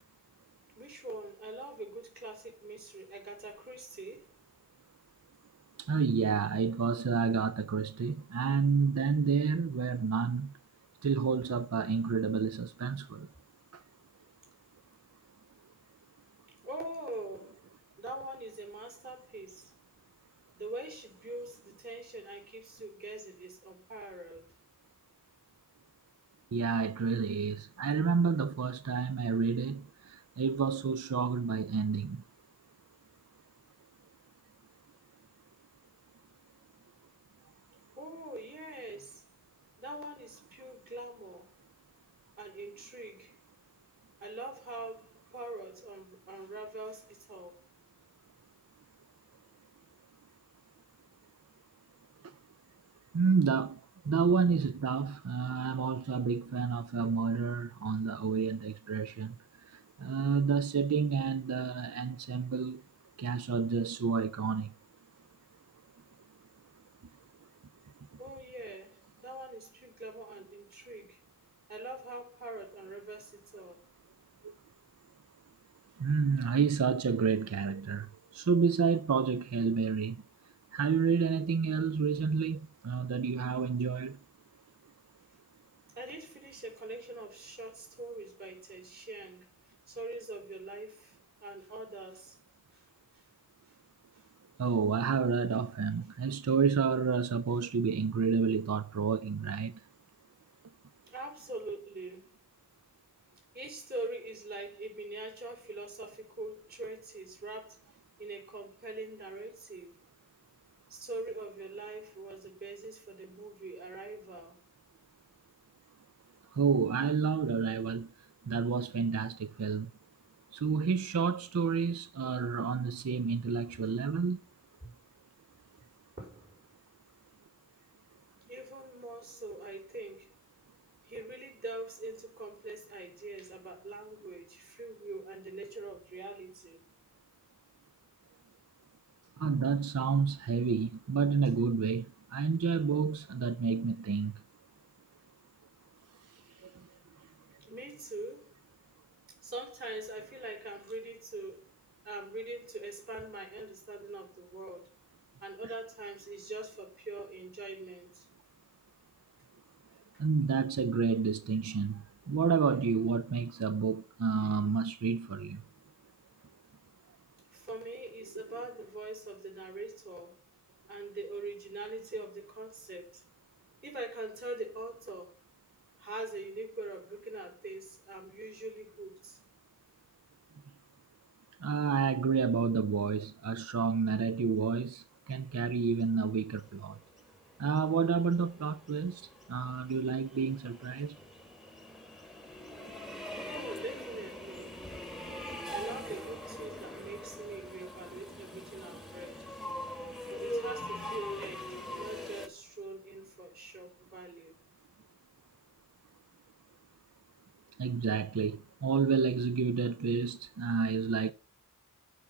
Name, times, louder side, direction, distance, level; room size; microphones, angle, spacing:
voice 1, 0.8-4.3 16.6-17.6 18.0-19.7 20.5-24.4 38.0-39.2 39.8-41.5 42.4-43.4 44.2-47.6 68.2-71.2 71.7-73.8 86.0-89.5 89.9-92.4 92.7-92.8 93.1-93.2 93.7-93.8 94.1-94.3 101.1-102.3 103.5-107.8 108.2-109.9 110.9-114.6 124.8-124.9 126.2-126.7 128.5-130.3 131.0-136.8 146.5-146.6 147.7-148.5 149.4-151.7 152.0-154.9 155.4-158.3 160.1-160.2 167.5-170.4 170.9-173.2 173.8-175.3 176.0-179.4 193.5-194.8 195.7-199.5 200.3-204.5, right 2 dB, 50° right, 4.3 m, -43 dB
voice 2, 5.8-10.5 11.0-13.3 13.7-13.8 26.5-32.2 53.1-59.3 59.7-62.8 63.2-64.7 76.0-80.2 80.7-82.6 82.8-84.2 94.6-99.8 116.5-118.1 118.5-119.9 120.5-124.4 139.4-144.4 146.6-146.7 160.2-165.6 181.6-187.0 187.6-191.2 207.8-211.3, right 5 dB, 90° right, 0.4 m, -30 dB
sound 1, 186.6-202.5, equal, ahead, 1.1 m, -43 dB
7.0 x 5.8 x 7.0 m
head